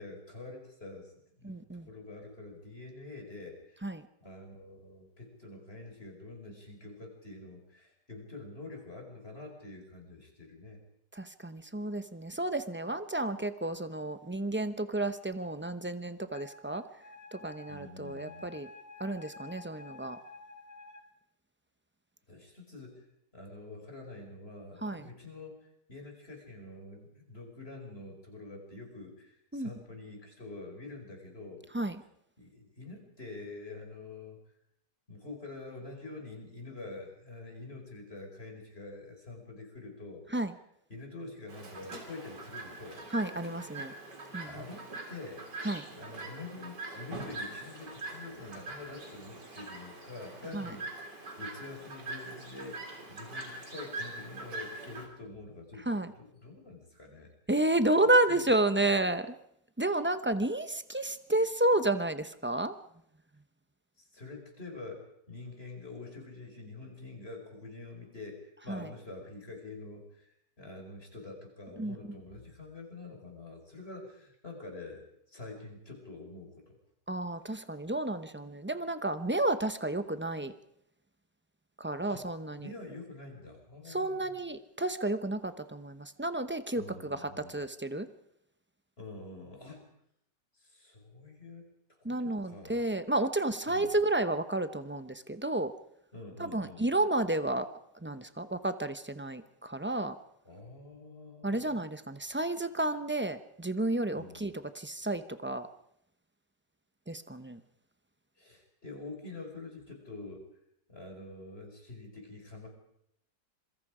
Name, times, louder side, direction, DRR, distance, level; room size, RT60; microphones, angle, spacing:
voice 1, 0.0-3.9 4.2-10.8 17.7-18.5 22.3-23.1 23.3-31.6 32.4-34.4 35.1-40.2 40.9-43.0 44.5-45.4 45.9-57.3 58.0-58.5 64.0-76.8 82.1-82.3 82.6-84.4 86.8-87.6 89.0-89.8 90.5-91.7 92.0-92.9 93.7-94.0 96.1-96.9 100.5-101.8 104.1-104.4 108.4-110.5 110.9-112.7, left 3 dB, 35° left, 2 dB, 5.2 m, -46 dB
voice 2, 1.4-1.9 3.8-4.0 11.2-16.8 17.3-18.7 19.0-20.2 24.8-25.1 29.5-29.7 31.7-32.0 40.3-40.5 43.1-43.9 44.3-44.6 45.6-45.8 50.5-50.7 55.9-56.1 57.5-59.3 59.8-62.7 68.7-68.9 71.8-72.0 77.1-80.5 81.8-82.7 83.9-88.1 92.0-95.7 96.4-97.7 98.0-100.2 101.4-105.7 107.1-107.6, right 2 dB, 15° right, 10 dB, 0.4 m, -31 dB
Wind instrument woodwind instrument, 16.3-21.0, left 3 dB, 55° left, 2.4 m, -51 dB
Chirp tweet, 41.5-55.1, right 2 dB, 75° right, 4.2 m, -43 dB
26.5 x 23.0 x 5.0 m, 0.76 s
omnidirectional pair, 1.9 m